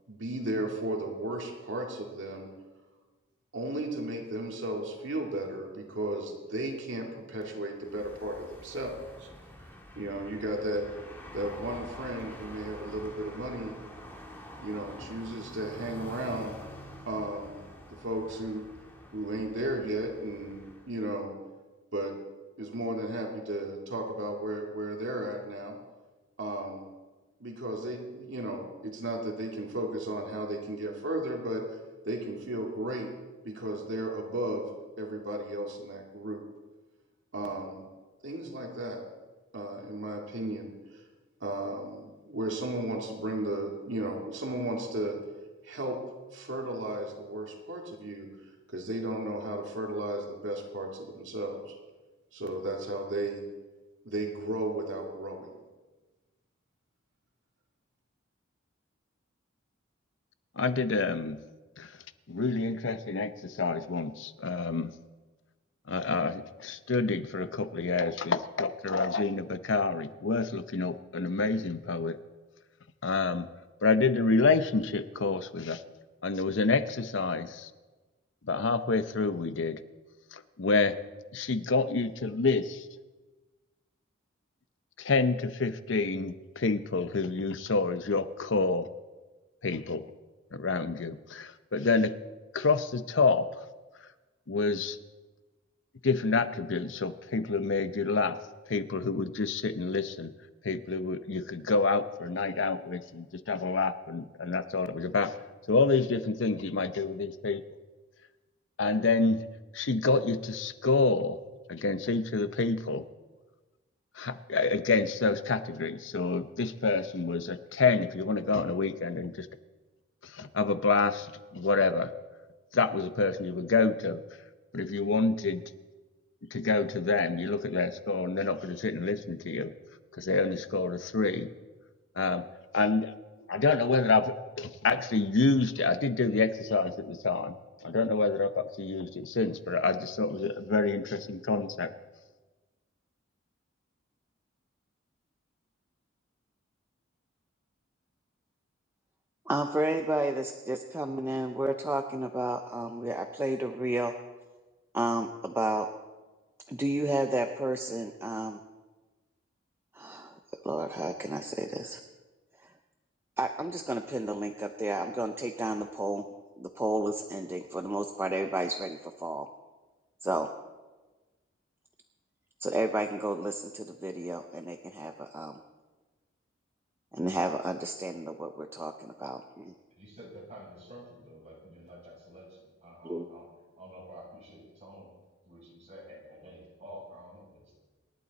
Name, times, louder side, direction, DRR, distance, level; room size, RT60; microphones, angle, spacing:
voice 1, 0.1-2.5 3.5-9.3 10.0-10.8 11.3-14.0 14.6-16.5 17.1-17.6 17.9-18.6 19.1-21.3 21.9-22.1 22.6-25.8 26.4-26.9 27.4-31.6 32.0-33.1 33.4-34.7 35.0-36.4 37.3-37.8 38.2-39.0 39.5-41.0 41.4-45.2 45.6-45.9 46.3-48.3 48.7-51.8 52.3-53.4 54.0-55.5, right 1 dB, 70° right, 1 dB, 2.3 m, -34 dB
sound 1, 7.8-21.0, equal, 10° left, 2.0 m, -47 dB
voice 2, 60.6-61.4 61.8-61.9 62.3-64.9 65.9-72.2 73.0-73.5 73.8-75.8 76.2-77.7 78.5-79.8 80.3-81.0 81.3-82.9 85.0-88.9 89.6-90.0 90.5-92.1 92.5-93.7 94.5-95.0 96.0-98.4 98.7-100.3 100.6-105.3 105.7-107.6 108.8-109.4 109.7-111.4 111.7-113.0 114.2-119.5 120.2-122.1 122.7-124.2 124.7-125.6 126.5-129.7 130.1-131.5 132.2-132.4 132.7-133.1 133.5-137.5 137.8-141.9, left 4 dB, 70° left, 12 dB, 0.7 m, -28 dB
voice 3, 149.5-154.1 154.9-155.9 156.7-158.6 159.9-160.4 160.6-162.0 163.4-166.2 166.6-169.5 170.2-170.5 172.6-175.6 177.1-179.7 183.0-183.3, right 1 dB, 10° right, 5 dB, 0.6 m, -32 dB
voice 4, 180.0-183.5 183.8-185.1 185.4-187.7, equal, 35° right, -5 dB, 7.1 m, -49 dB
27.0 x 11.5 x 4.1 m, 1.2 s
head